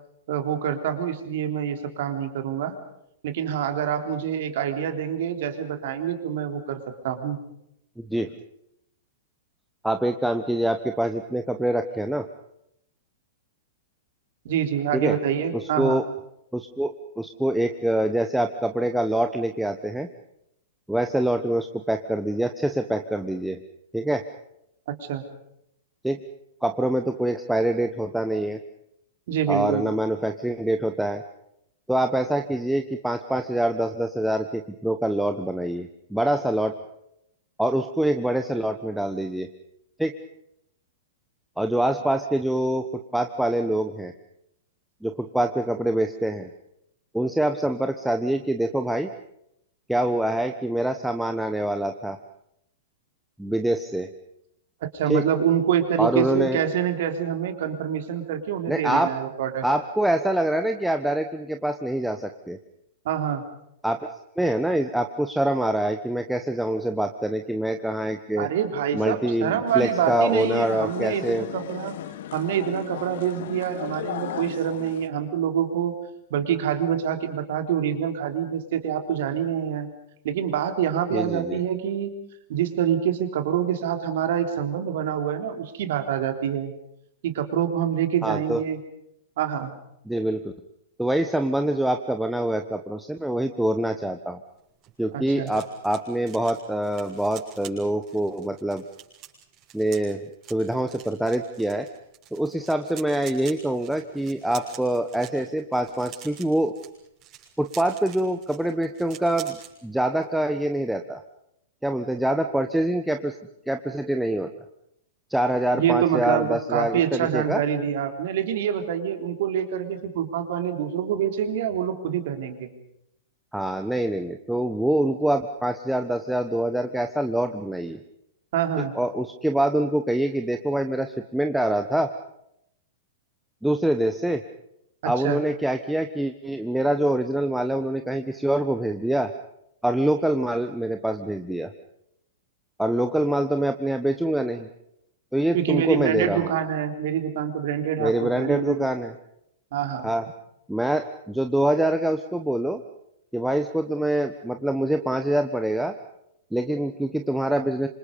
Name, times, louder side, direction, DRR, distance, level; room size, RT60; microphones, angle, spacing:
voice 1, 0.3-2.7 3.2-6.8 7.0-7.4 14.5-16.0 24.9-25.2 29.3-29.9 54.8-59.7 63.1-63.4 68.4-71.9 72.3-75.9 76.3-79.9 80.2-82.1 82.5-86.7 87.2-88.8 89.4-89.7 95.1-95.5 115.7-122.7 128.5-129.0 135.0-135.4 145.5-148.8 149.7-150.1, right 9 dB, 55° right, 7 dB, 3.5 m, -26 dB
voice 2, 8.0-8.3 9.8-12.3 14.9-15.2 15.8-16.0 16.5-20.1 20.9-23.6 23.9-24.3 26.0-26.2 26.6-28.6 29.5-31.2 31.9-36.7 37.6-39.5 40.0-40.1 41.6-42.9 43.1-44.1 45.0-46.5 47.1-49.1 49.9-52.2 53.4-54.1 55.1-55.2 56.0-56.6 58.7-59.1 59.6-62.6 63.8-64.1 64.4-68.5 68.9-71.5 81.1-81.6 88.2-88.6 90.1-90.5 91.0-94.4 95.0-98.8 99.7-100.2 100.5-101.9 102.3-106.7 107.6-111.2 111.8-113.3 113.7-114.5 115.3-117.6 123.5-128.0 128.8-132.1 133.6-134.4 135.0-139.3 139.8-141.7 142.8-144.7 145.3-146.5 148.0-149.1 150.0-150.3 150.7-152.8 153.3-156.0 156.5-157.9, right 1 dB, ahead, 6 dB, 1.2 m, -25 dB
sound 1, 69.7-75.1, left 10 dB, 55° left, 1.7 m, -36 dB
sound 2, 94.5-109.7 110.1-110.3 110.6-110.9, right 10 dB, 35° right, 6.5 m, -46 dB
27.5 x 26.5 x 5.4 m, 0.77 s
figure-of-eight pair, 100°, 0 cm